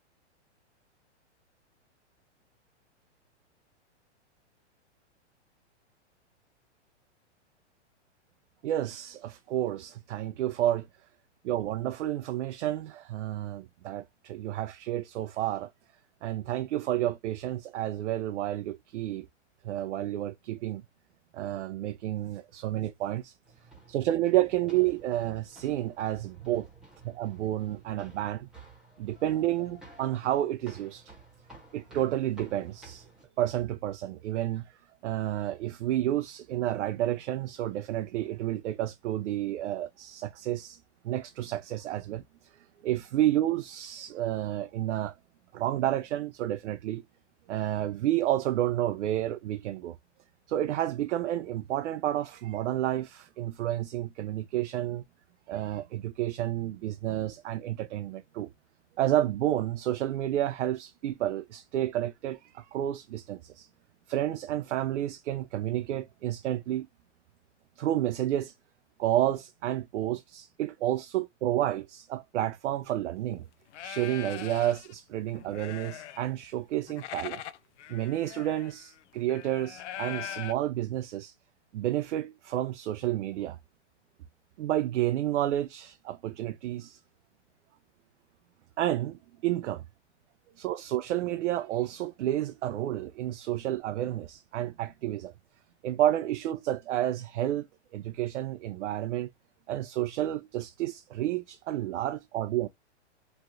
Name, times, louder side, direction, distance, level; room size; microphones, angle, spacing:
voice 1, 8.6-10.9 11.4-15.7 16.2-19.3 19.6-20.8 21.3-23.3 23.9-26.7 27.0-28.5 29.0-31.1 31.7-33.1 33.4-34.7 35.0-40.8 41.0-42.2 42.8-45.2 45.5-47.0 47.5-50.0 50.5-55.0 55.5-58.5 59.0-63.7 64.1-66.9 67.8-68.5 69.0-73.5 73.8-77.4 77.9-81.3 81.7-83.6 84.6-87.0 88.8-89.8 90.6-95.3 95.8-97.7 97.9-99.3 99.7-102.7, right 13 dB, 80° right, 0.5 m, -30 dB
sound 1, 23.4-33.3, right 3 dB, ahead, 0.9 m, -53 dB
sound 2, 73.2-73.4 73.7-74.9 75.3-76.5 76.7-80.5, left 11 dB, 80° left, 0.5 m, -41 dB
3.0 x 2.4 x 2.5 m
hypercardioid pair, 145°, 35 cm